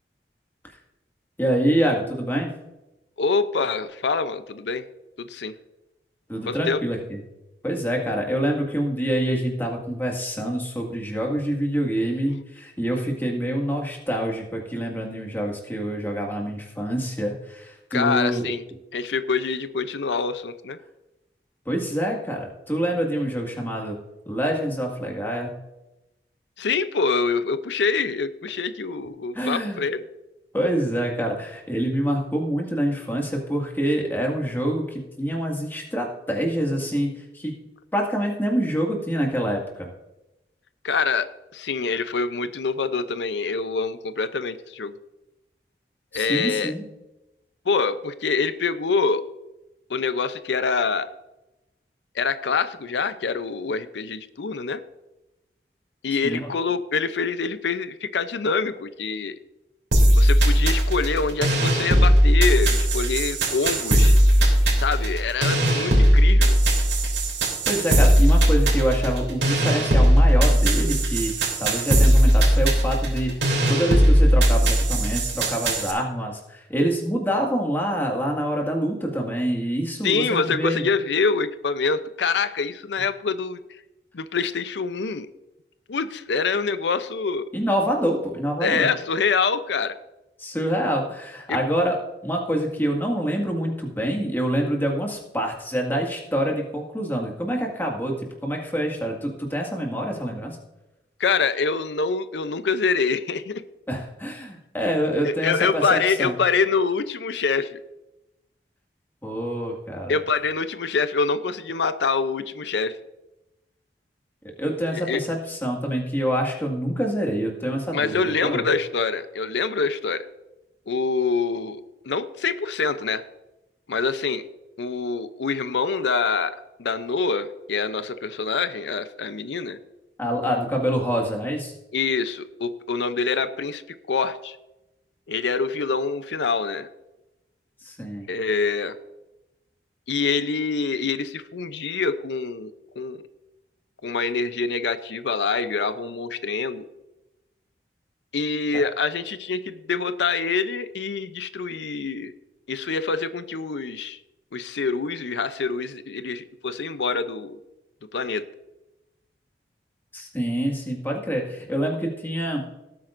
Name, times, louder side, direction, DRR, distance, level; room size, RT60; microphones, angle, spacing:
voice 1, 1.4-2.5 6.3-7.2 7.6-18.5 21.7-24.0 24.2-25.6 29.3-29.8 30.5-37.5 37.9-39.9 46.1-46.9 56.2-56.5 67.7-73.4 73.7-80.8 87.5-88.9 90.4-92.0 92.2-100.6 103.9-106.4 109.2-110.2 114.6-118.7 130.2-131.7 137.8-138.3 160.1-162.6, equal, 10° left, 0 dB, 1.9 m, -26 dB
voice 2, 3.2-4.8 5.2-5.5 6.5-6.8 17.9-18.6 18.9-20.8 26.6-30.0 40.8-45.0 46.1-46.7 47.7-49.2 49.9-51.1 52.2-54.8 56.0-59.4 60.1-64.1 64.8-66.6 80.0-83.6 84.1-85.3 85.9-87.5 88.6-89.9 91.5-91.6 101.2-103.6 105.2-107.8 110.1-113.0 114.9-115.2 117.9-120.3 120.9-123.2 123.9-124.4 124.8-129.8 131.9-133.8 134.1-134.6 135.3-136.9 138.3-138.9 140.1-142.7 143.0-143.2 144.0-146.8 148.3-152.3 152.7-154.2 154.5-157.6 158.1-158.5, left 5 dB, 90° left, 12 dB, 0.6 m, -25 dB
sound 1, 59.9-75.9, equal, 90° right, 2.9 m, -18 dB
18.5 x 8.6 x 2.6 m, 0.96 s
head